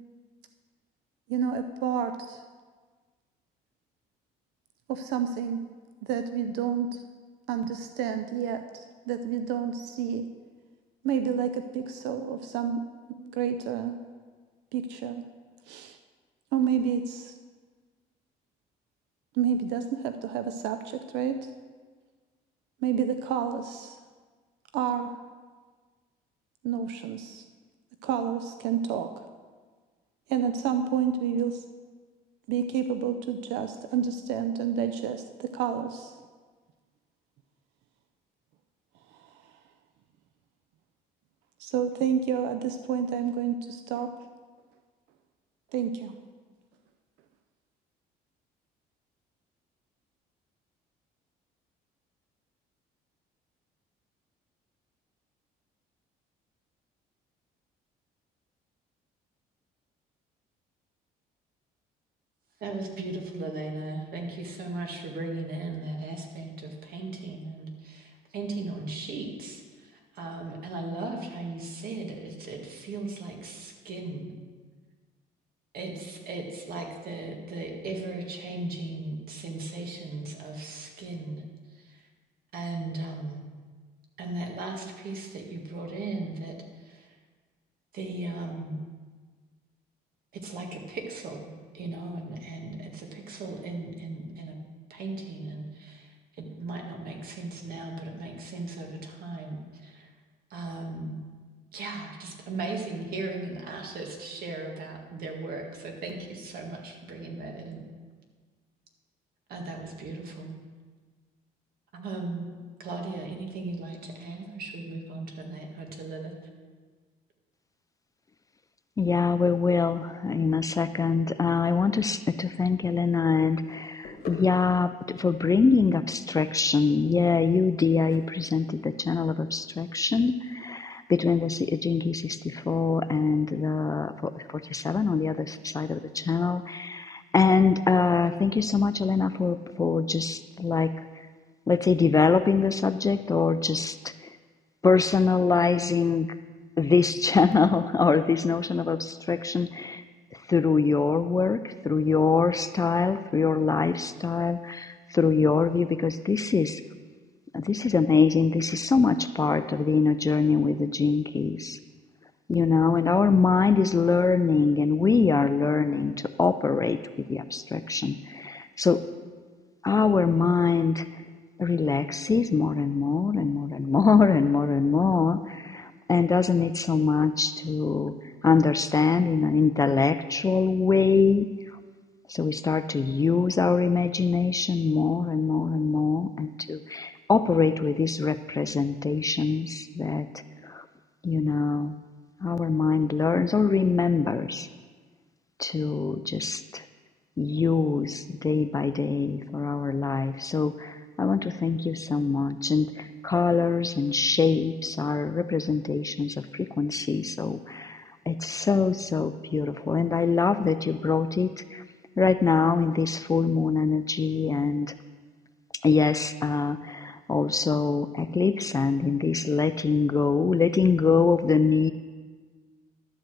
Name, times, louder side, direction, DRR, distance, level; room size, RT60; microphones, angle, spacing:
voice 1, 1.3-2.4 4.9-5.6 6.1-7.0 7.5-10.3 11.0-12.8 13.1-14.0 14.7-15.2 15.7-16.0 16.5-17.3 19.3-21.5 22.8-24.0 24.7-25.1 26.6-27.4 28.0-29.2 30.3-31.6 32.5-36.1 41.6-44.1 45.7-46.1, right 8 dB, 90° right, 8 dB, 0.5 m, -29 dB
voice 2, 62.6-74.3 75.7-82.1 82.5-83.4 84.2-87.1 87.9-88.8 90.3-94.6 94.9-100.1 100.5-101.2 101.7-107.9 109.5-110.6 111.9-112.5 112.8-116.3, right 2 dB, 60° right, 2 dB, 1.8 m, -37 dB
voice 3, 119.0-141.3 141.7-144.4 144.8-146.4 146.8-150.0 150.3-156.8 157.5-161.8 162.5-167.0 167.3-169.1 169.8-171.3 171.6-181.8 182.3-190.9 191.2-192.0 192.4-194.7 195.6-196.9 197.4-211.8 212.2-214.9 215.8-221.9, left 5 dB, 20° left, 12 dB, 0.3 m, -24 dB
sound 1, 122.8-130.6, left 4 dB, 60° left, 1.6 m, -47 dB
12.0 x 4.8 x 7.6 m, 1.5 s
cardioid pair, 110°, 17 cm